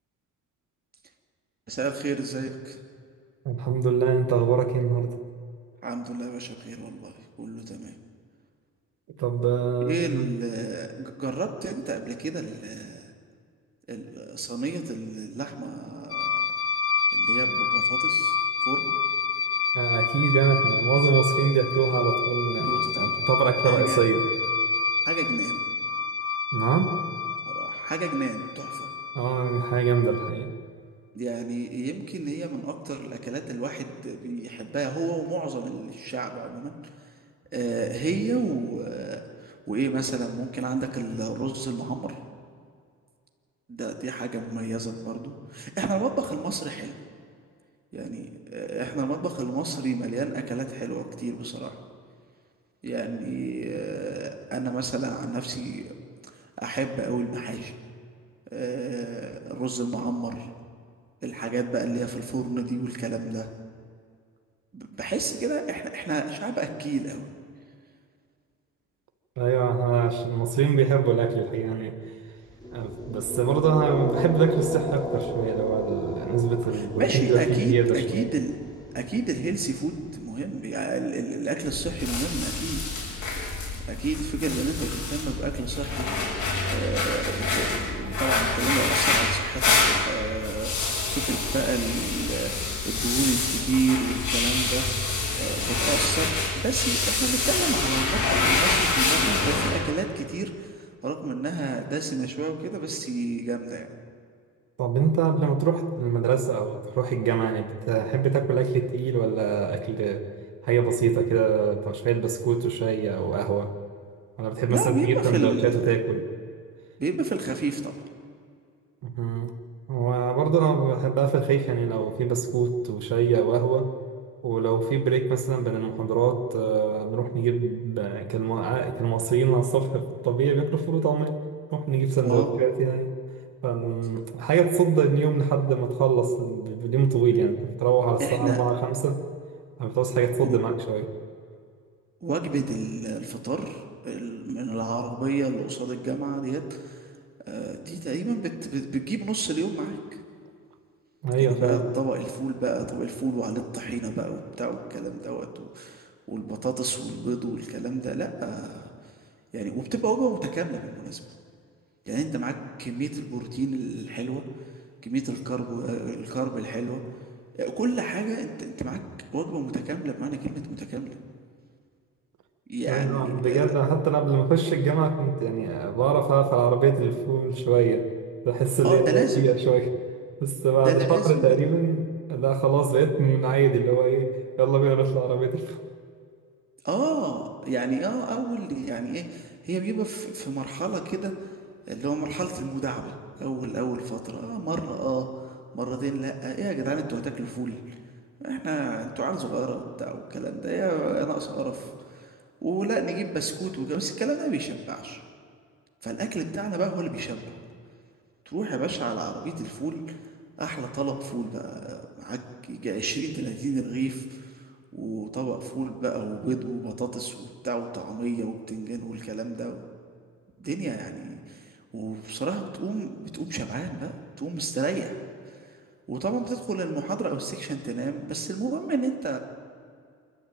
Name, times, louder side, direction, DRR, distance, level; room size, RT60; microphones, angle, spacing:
voice 1, 1.7-2.8 5.8-7.9 9.8-13.1 13.9-16.4 17.1-18.4 18.6-18.9 22.6-23.2 23.6-24.1 25.0-25.6 27.5-28.9 31.1-36.8 37.5-42.2 43.7-47.0 47.9-51.8 52.8-55.9 56.6-57.7 58.5-60.5 61.2-63.5 64.7-67.3 76.7-78.5 78.9-83.0 83.9-86.1 86.6-89.7 90.0-92.5 92.8-94.9 95.3-103.9 114.7-115.9 117.0-117.9 132.2-132.5 138.2-138.6 140.5-140.6 142.2-147.0 147.5-150.2 151.4-158.9 159.5-161.2 162.1-164.4 165.0-167.0 167.5-169.0 169.3-171.1 172.7-173.6 178.8-179.4 180.8-181.6 186.8-191.5 191.9-197.9 198.4-202.3 202.6-205.2 206.0-207.6 208.5-210.2 210.6-212.4 212.7-219.8 220.6-221.7 221.9-225.2 226.1-229.4, right 4 dB, 30° right, 5 dB, 2.8 m, -30 dB
voice 2, 3.5-5.1 9.2-10.3 19.7-24.2 26.5-26.9 29.2-30.5 69.4-71.9 72.7-78.3 104.8-110.2 110.6-113.7 114.4-116.3 119.0-119.5 119.9-123.9 124.4-131.4 131.7-133.1 133.6-139.2 139.8-141.1 151.2-151.9 172.9-178.0 178.5-179.9 180.4-184.3 184.6-185.8, right 8 dB, 80° right, 9 dB, 1.8 m, -23 dB
sound 1, 16.1-30.3, left 5 dB, 45° left, 1.5 m, -27 dB
sound 2, 72.5-80.6, left 1 dB, 15° left, 3.7 m, -34 dB
sound 3, 81.6-99.8, left 3 dB, 75° left, 7.8 m, -26 dB
27.5 x 12.5 x 9.2 m, 2.2 s
cardioid pair, 90°, 30 cm